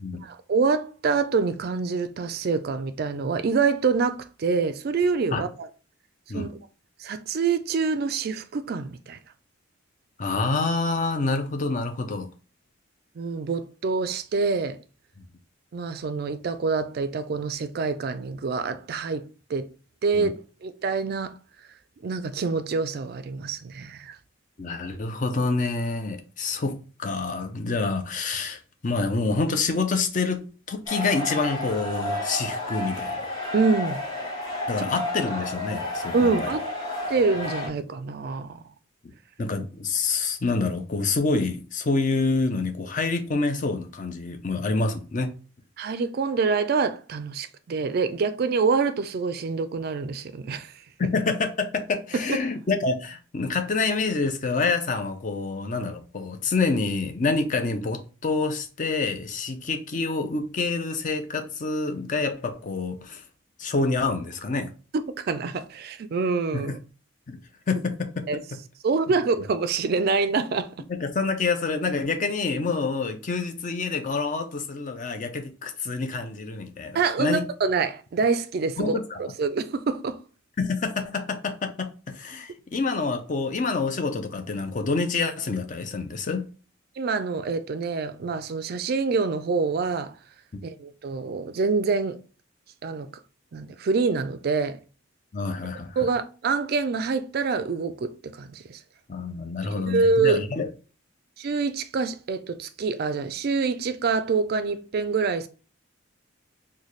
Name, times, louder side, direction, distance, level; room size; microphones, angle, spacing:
voice 1, 0.2-5.5 6.3-6.5 7.0-9.2 13.2-14.8 15.7-19.2 19.5-19.7 20.0-21.3 22.0-24.2 33.5-34.0 36.1-36.6 37.1-38.6 45.8-50.7 52.3-52.4 64.9-66.8 68.3-68.4 68.8-70.7 76.9-80.2 87.0-90.1 90.6-92.2 92.8-93.1 93.5-94.8 96.0-98.8 99.9-100.4 101.4-105.5, right 4 dB, 50° right, 0.3 m, -26 dB
voice 2, 10.2-12.3 15.2-15.3 20.2-20.3 24.6-33.3 34.7-36.5 39.0-39.1 39.4-45.3 51.0-63.2 63.6-64.7 66.5-66.8 67.3-67.4 67.7-68.3 70.9-77.5 78.8-79.2 80.6-86.5 90.5-90.6 95.3-96.0 99.1-100.7, left 3 dB, 40° left, 0.5 m, -27 dB
sound 1, 30.9-37.7, left 1 dB, 20° left, 1.4 m, -31 dB
4.0 x 2.2 x 3.1 m
head